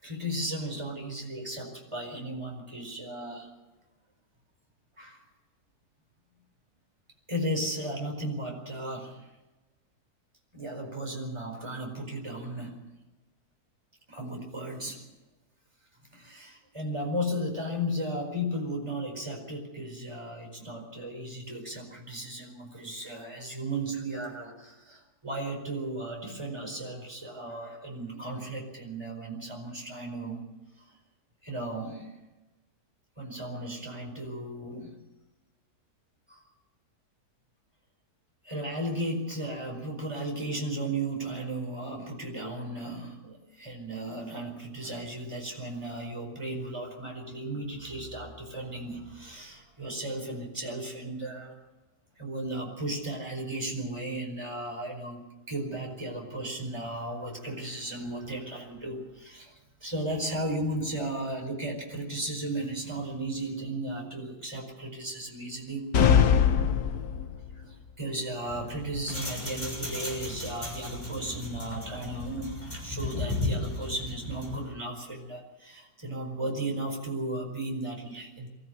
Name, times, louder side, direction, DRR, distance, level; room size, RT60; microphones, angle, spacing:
voice 1, 0.0-3.5 5.0-5.2 7.3-9.2 10.5-12.8 14.1-15.0 16.1-30.5 31.4-32.1 33.2-34.9 36.3-36.4 38.4-51.5 52.2-55.2 55.5-59.5 59.8-66.0 67.7-78.5, right 1 dB, 20° right, 1 dB, 4.9 m, -35 dB
sound 1, 65.9-67.6, left 7 dB, 75° left, 1.5 m, -22 dB
shaking chain link fence vibration, 68.5-74.6, left 2 dB, 10° left, 6.5 m, -35 dB
23.5 x 15.0 x 7.9 m, 1.1 s
omnidirectional pair, 1.6 m